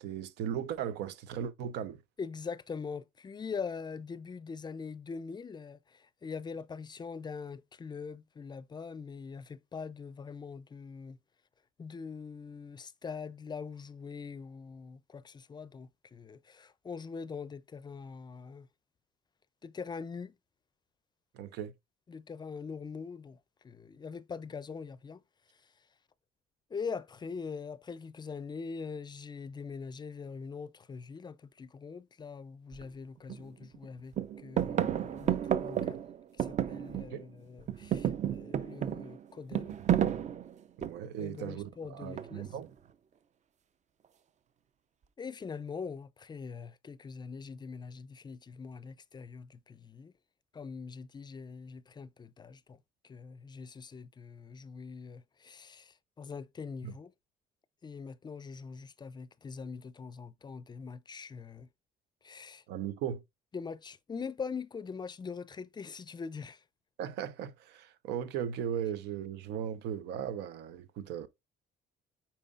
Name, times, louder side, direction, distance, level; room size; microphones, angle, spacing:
voice 1, 0.0-2.0 21.3-21.7 36.9-37.3 40.8-42.7 56.8-56.9 62.7-63.2 67.0-71.3, right 9 dB, 85° right, 0.8 m, -37 dB
voice 2, 2.2-11.2 11.8-18.7 19.6-20.3 22.1-23.4 23.6-25.2 26.7-36.0 36.4-39.8 41.2-42.5 45.2-50.1 50.5-57.1 57.8-61.7 62.2-62.6 63.5-66.6, left 5 dB, 25° left, 0.5 m, -43 dB
sound 1, 32.7-32.8 33.3-33.9 34.1-37.3 37.6-41.2 42.2-42.6, right 10 dB, 45° right, 0.7 m, -32 dB
8.9 x 4.4 x 2.4 m
cardioid pair, 110°, 17 cm